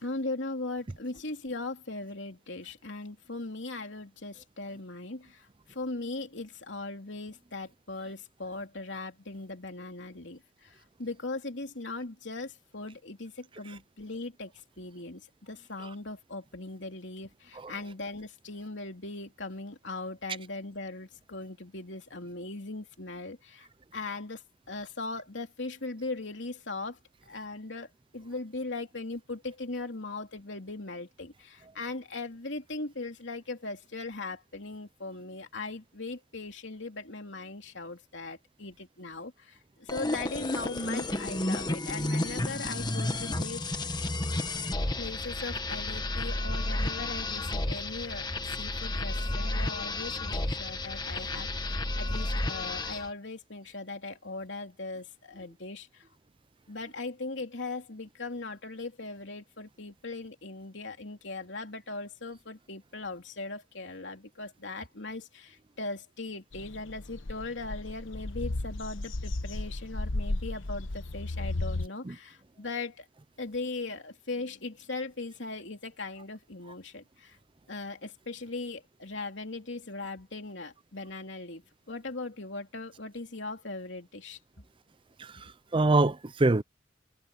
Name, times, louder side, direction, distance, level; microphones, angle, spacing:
voice 1, 0.0-27.0 27.3-43.6 44.6-44.7 45.0-56.1 56.7-73.1 73.4-77.4 77.7-81.6 81.9-84.4, left 3 dB, 65° left, 3.2 m, -39 dB
sound 1, 39.9-53.1, left 2 dB, 20° left, 1.4 m, -32 dB
sound 2, 66.5-71.9, left 2 dB, 80° left, 1.2 m, -34 dB
voice 2, 85.2-86.6, right 2 dB, 25° right, 0.5 m, -25 dB
head